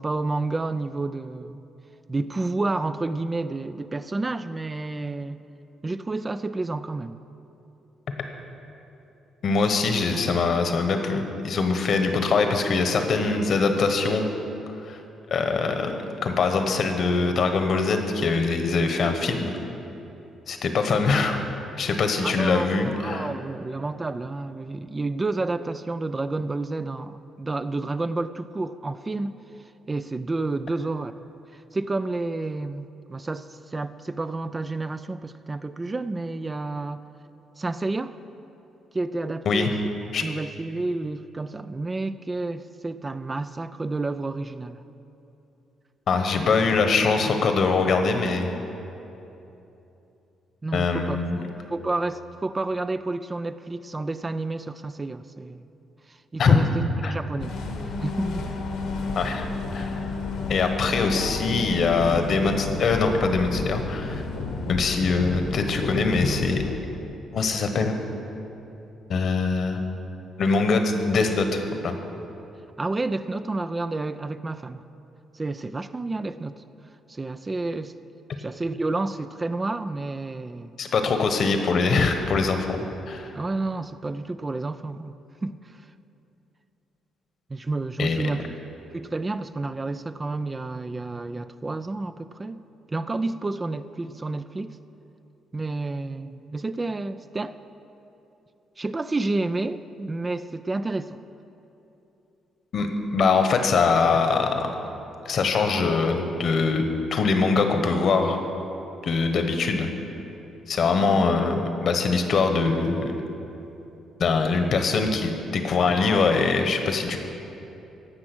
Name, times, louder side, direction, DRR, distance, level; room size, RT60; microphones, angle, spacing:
voice 1, 0.0-1.6 2.1-5.4 5.8-7.2 22.2-29.4 29.9-37.0 37.6-38.2 38.9-39.7 40.1-44.8 50.6-55.6 56.1-58.5 72.8-74.8 75.3-76.6 77.1-77.9 78.4-80.7 83.3-85.8 87.5-88.4 88.9-92.6 92.9-94.8 95.5-97.6 98.8-101.2, right 2 dB, 25° right, 12 dB, 0.3 m, -30 dB
voice 2, 9.4-14.3 14.8-15.0 15.3-19.5 20.5-21.4 21.8-23.3 39.4-39.7 40.1-40.2 46.1-48.5 50.7-51.4 56.4-56.6 57.0-57.1 59.1-60.0 60.5-64.2 64.7-66.6 67.3-67.9 69.1-69.8 70.4-71.9 80.8-82.7 83.1-83.3 88.0-88.2 102.7-104.7 105.2-106.9 107.1-108.4 109.0-109.9 110.7-113.1 114.2-117.2, left 4 dB, 60° left, 6 dB, 1.2 m, -23 dB
sound 1, 57.4-66.7, left 3 dB, 80° left, 1.4 m, -31 dB
16.0 x 6.1 x 6.1 m, 2.9 s
cardioid pair, 90°, 0 cm